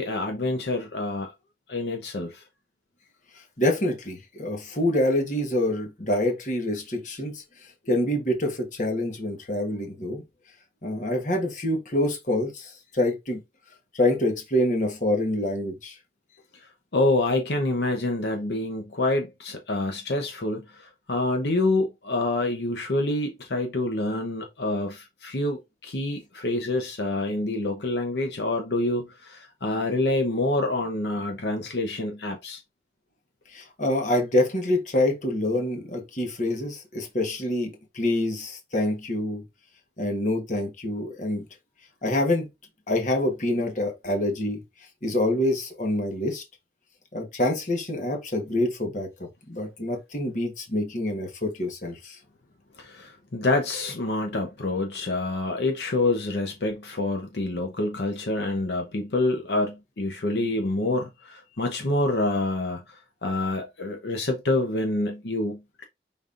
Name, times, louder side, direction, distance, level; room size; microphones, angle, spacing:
voice 1, 0.0-1.3 1.7-2.4 16.5-32.6 52.8-65.8, left 2 dB, 70° left, 0.8 m, -27 dB
voice 2, 3.6-7.4 7.9-10.2 10.8-13.4 13.9-15.9 33.5-39.4 40.0-41.4 42.0-42.5 42.9-44.6 45.0-46.4 47.1-52.2, left 1 dB, 45° left, 1.2 m, -26 dB
5.3 x 3.8 x 2.5 m
head